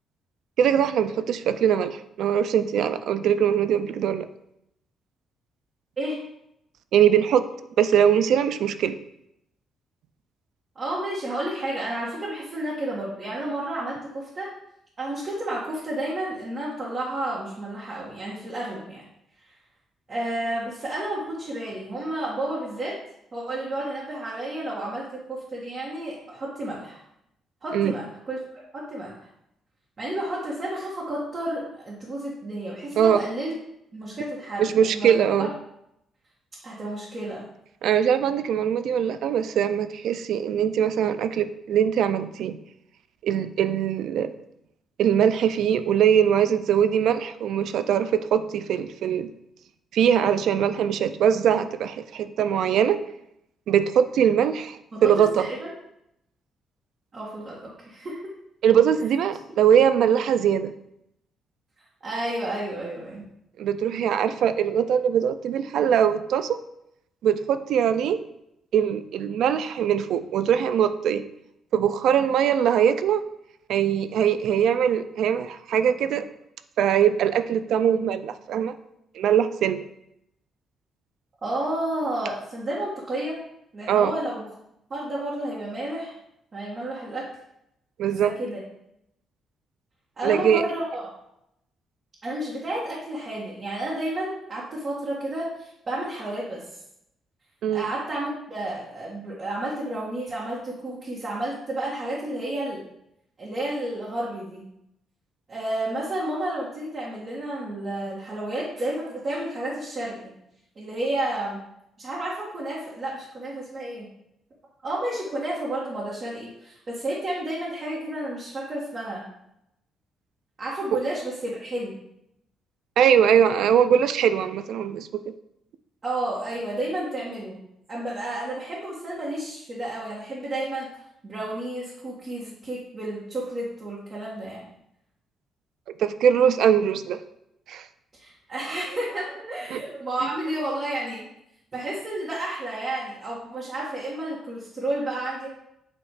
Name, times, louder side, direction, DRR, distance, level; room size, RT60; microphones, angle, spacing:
voice 1, 0.6-4.3 6.9-7.4 7.8-9.0 27.7-27.9 33.0-33.2 34.6-35.5 37.8-42.6 43.2-44.3 45.0-49.3 49.9-53.0 53.7-55.5 58.6-60.7 63.6-66.6 67.2-68.2 68.7-71.2 71.7-73.2 73.7-76.3 76.8-78.7 79.1-79.8 83.9-84.1 88.0-88.4 90.2-90.6 97.6-97.9 120.9-121.0 123.0-125.2 136.0-137.2 137.7-137.8 139.7-139.8, right 8 dB, 75° right, 12 dB, 0.4 m, -21 dB
voice 2, 10.7-14.5 15.0-19.0 20.1-22.9 23.3-27.0 27.6-29.1 30.0-33.5 33.9-35.1 35.4-35.5 36.6-37.4 54.9-55.1 55.4-55.7 57.1-58.3 62.0-63.2 81.4-83.4 83.7-84.5 84.9-86.2 86.5-87.2 88.2-88.6 90.2-91.0 92.2-96.8 97.7-102.8 103.4-104.6 105.5-110.3 110.7-111.6 112.0-114.1 114.8-119.2 120.6-122.0 126.0-127.6 127.9-130.9 131.2-134.7 138.1-141.3 141.7-145.5, right 1 dB, 40° right, -5 dB, 1.7 m, -31 dB
8.3 x 3.1 x 4.9 m, 0.80 s
cardioid pair, 90°, 0 cm